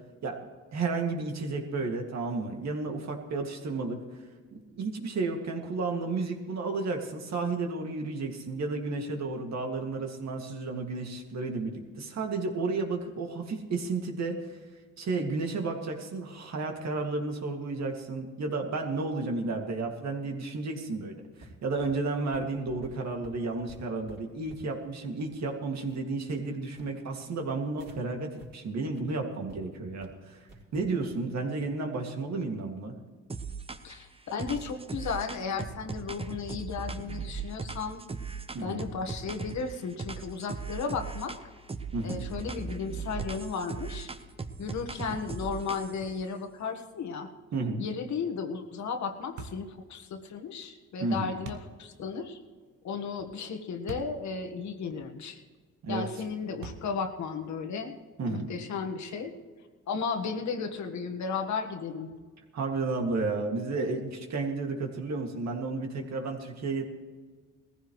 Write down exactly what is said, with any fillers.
Ya herhangi bir içecek böyle, tamam mı? Yanına ufak bir atıştırmalık. Hiçbir şey yokken kulağında müzik, bunu alacaksın. Sahile doğru yürüyeceksin ya da güneşe doğru, dağların arasından süzülen o güneş ışıklarıyla birlikte. Sadece oraya bakıp o hafif esintide şey güneşe bakacaksın. Hayat kararlarını sorgulayacaksın. Ya da ben ne olacağım ileride ya falan diye düşüneceksin böyle. Ya da önceden verdiğin doğru kararları, yanlış kararları, iyi ki yapmışım, iyi ki yapmamışım dediğin şeyleri düşünmek. Aslında ben bundan feragat etmişim. Benim bunu yapmam gerekiyor ya. Ne diyorsun? Sence yeniden başlamalı mıyım ben buna? Bence çok güzel. Eğer sen de ruhuna iyi geldiğini düşünüyorsan bence başlayabilirsin. Çünkü uzaklara bakmak, e, şöyle bir bilimsel yanı varmış. Yürürken normalde yere bakarsın ya, Hı hı. yere değil de uzağa bakmak seni fokuslatırmış ve Hı. derdine fokuslanır. Onu bir şekilde e, iyi gelirmiş. Yani Evet. senin de ufka bakman böyle Hı hı. muhteşem bir şey. Ama beni de götür bir gün, beraber gidelim. Harbiden abla ya. Biz de küçükken gidiyorduk, hatırlıyor musun? Ben de onu bir tekrardan Türkiye'ye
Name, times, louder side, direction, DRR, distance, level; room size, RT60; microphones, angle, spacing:
voice 1, 0.7-4.0 4.5-14.3 15.0-30.4 30.7-32.9 38.5-38.8 41.9-42.2 47.5-47.8 51.0-51.3 55.8-56.1 58.2-58.5 62.5-66.8, right 3 dB, 60° right, 2 dB, 2.3 m, -32 dB
Foot Steps on Carpet, 21.3-28.0 28.4-28.5 28.8-29.0 29.5-29.6 30.0-30.6 31.0-31.2, right 1 dB, 40° right, 4.4 m, -53 dB
sound 1, 33.3-34.0 34.4-39.7 40.0-41.4 41.7-46.1, right 4 dB, 20° right, 0.9 m, -38 dB
voice 2, 33.8-38.0 38.6-41.3 42.0-44.1 44.6-47.3 47.8-52.4 52.8-55.4 55.9-58.0 58.2-59.3 59.9-62.1, left 5 dB, 65° left, 5 dB, 1.5 m, -34 dB
sound 2, 49.4-49.7 51.4-51.7 53.9-54.2 54.8-54.9 56.6-57.1, right 4 dB, 85° right, 1.2 m, -41 dB
19.0 x 15.0 x 3.2 m, 1.5 s
cardioid pair, 90°, 30 cm